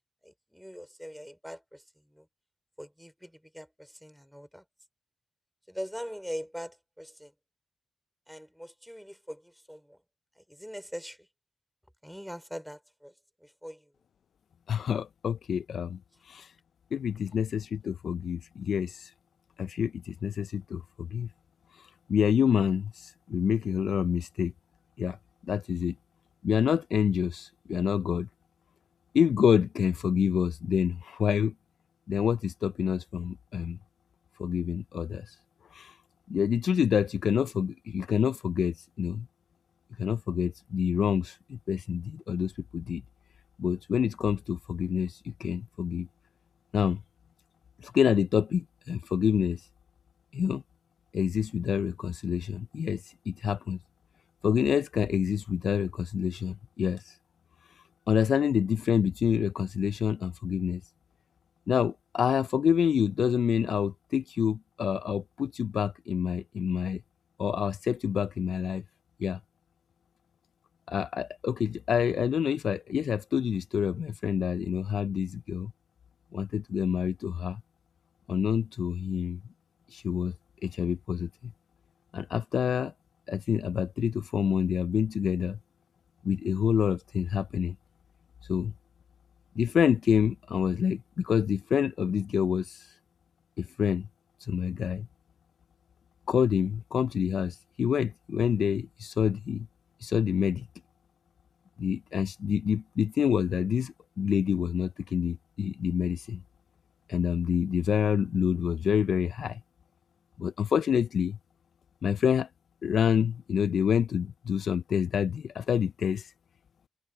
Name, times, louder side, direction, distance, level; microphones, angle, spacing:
voice 1, 0.2-1.8 2.1-2.3 2.8-4.6 5.7-7.3 8.3-10.0 10.4-11.2 12.0-13.1 13.4-13.9, equal, ahead, 3.1 m, -42 dB
voice 2, 14.7-16.0 16.3-16.5 16.9-19.1 19.6-21.3 22.1-24.5 25.0-25.2 25.4-25.9 26.4-28.3 29.1-31.5 32.1-33.8 34.4-35.3 35.7-35.9 36.3-39.3 40.0-43.0 43.6-46.1 46.7-47.0 47.8-49.6 50.3-50.6 51.1-53.8 54.4-57.1 58.1-60.8 61.7-67.0 67.4-68.8 69.2-69.4 70.9-75.7 76.3-77.6 78.3-79.4 79.9-80.3 80.6-81.5 82.1-82.9 83.3-85.6 86.2-87.8 88.5-88.7 89.6-92.9 93.6-94.1 94.4-95.1 96.3-99.7 100.0-100.6 101.8-106.4 107.1-109.6 110.4-111.4 112.0-112.5 112.8-116.3, left 8 dB, 70° left, 0.3 m, -27 dB
wide cardioid pair, 145°, 0 cm